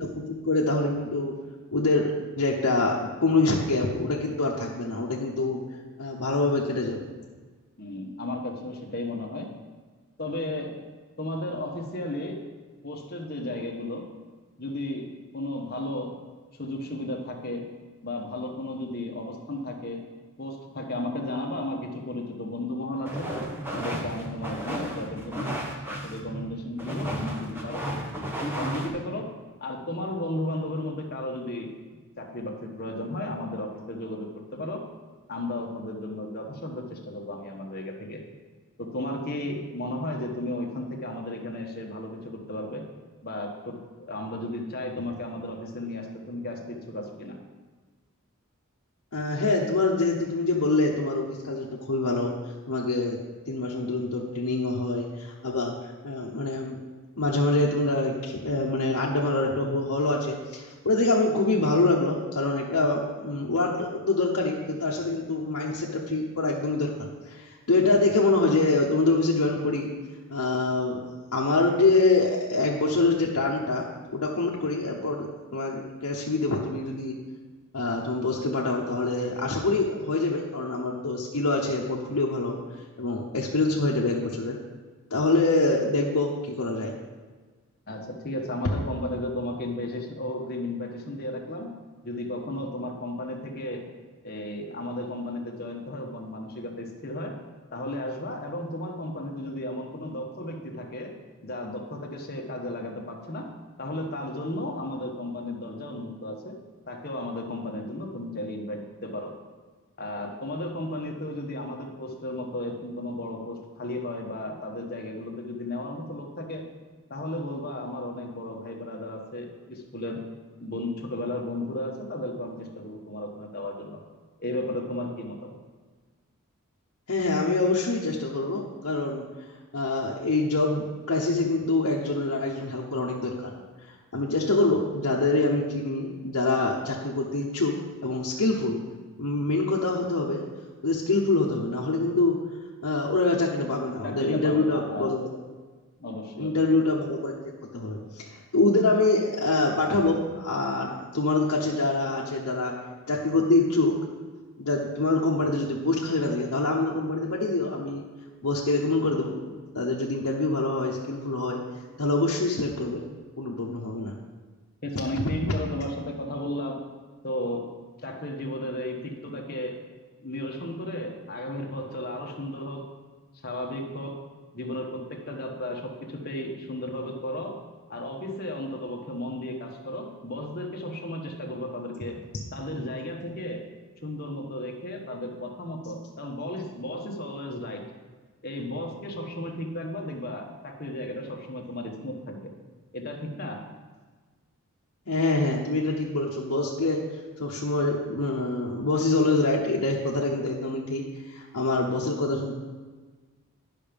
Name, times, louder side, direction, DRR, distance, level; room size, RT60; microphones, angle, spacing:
voice 1, 0.0-1.4 1.7-2.1 2.4-5.6 6.0-7.0 49.1-52.3 52.7-53.2 53.5-55.7 56.0-56.8 57.2-69.9 70.3-71.0 71.3-73.9 74.1-77.2 77.7-82.6 83.0-84.6 85.1-87.0 127.1-129.3 129.7-133.5 134.1-137.7 138.0-138.8 139.2-140.4 140.8-142.4 142.8-145.3 146.4-147.3 147.7-152.7 153.1-154.0 154.6-158.0 158.4-161.6 162.0-163.0 163.4-164.1 195.1-197.0 197.4-201.0 201.3-202.5, left 2 dB, 75° left, -4 dB, 1.0 m, -25 dB
voice 2, 7.8-9.5 10.2-10.8 11.2-12.5 12.8-14.1 14.6-16.2 16.6-17.7 18.0-20.1 20.4-23.3 23.7-25.6 26.0-29.3 29.6-31.8 32.2-34.8 35.3-38.2 38.8-42.9 43.2-47.4 87.9-93.9 94.2-97.4 97.7-103.5 103.8-106.6 106.9-109.3 110.0-116.7 117.1-120.2 120.6-124.0 124.4-125.6 144.0-145.1 146.0-146.6 164.8-166.8 167.2-167.7 168.0-169.8 170.2-172.8 173.4-174.2 174.5-177.6 177.9-182.2 182.5-183.7 184.0-187.9 188.4-192.5 192.9-193.7, left 1 dB, 45° left, 2 dB, 1.2 m, -34 dB
sound 1, 23.0-28.9, equal, 10° right, 1.1 m, -33 dB
10.5 x 5.9 x 5.2 m, 1.3 s
head